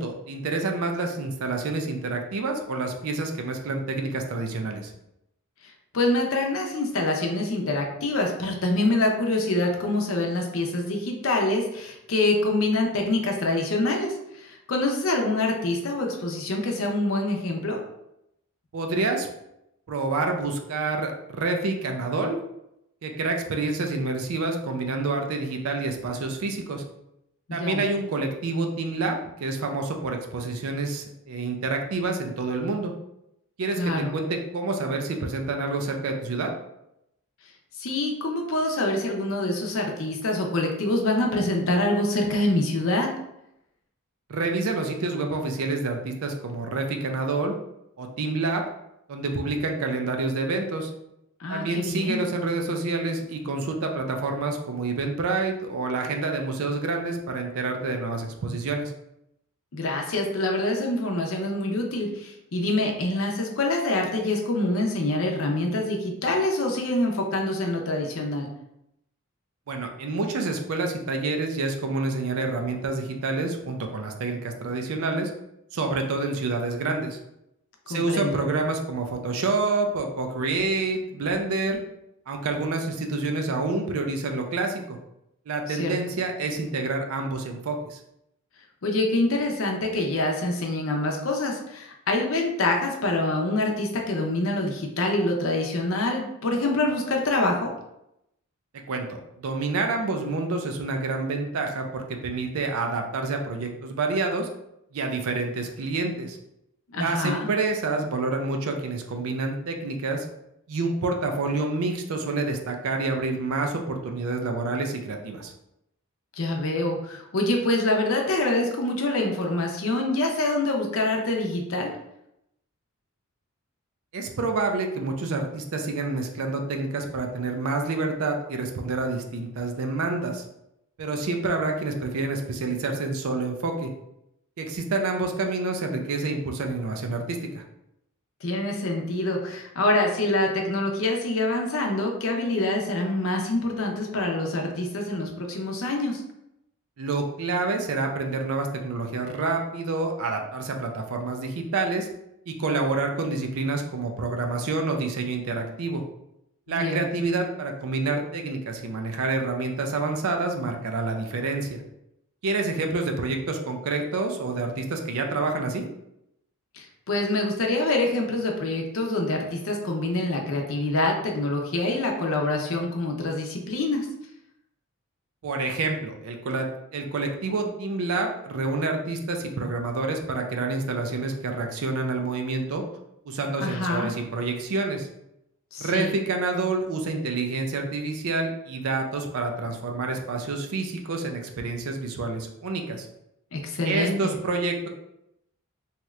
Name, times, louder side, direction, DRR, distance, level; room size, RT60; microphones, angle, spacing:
voice 1, 0.0-4.9 18.7-19.3 19.9-22.4 23.0-26.8 27.5-32.9 33.6-36.5 44.3-47.6 48.0-48.7 49.1-50.9 51.5-58.9 69.7-75.3 75.7-77.2 77.9-81.8 82.3-85.0 85.5-88.0 98.9-104.5 104.9-106.4 106.9-110.3 110.7-115.5 124.1-130.4 131.0-133.9 134.6-137.6 147.0-152.1 152.5-156.0 156.7-161.8 162.4-165.9 175.4-182.8 183.3-185.1 185.8-193.1 193.8-194.9, right 3 dB, 80° right, 4 dB, 0.4 m, -28 dB
voice 2, 5.9-17.8 27.5-27.8 33.8-34.2 37.8-43.1 51.4-52.2 59.7-68.5 77.9-78.4 85.7-86.0 88.8-97.7 106.9-107.5 116.4-121.9 138.4-146.2 156.7-157.1 166.8-174.1 183.6-184.1 185.7-186.1 193.5-194.4, left 2 dB, 65° left, 1 dB, 0.6 m, -25 dB
2.8 x 2.4 x 3.1 m, 0.82 s
head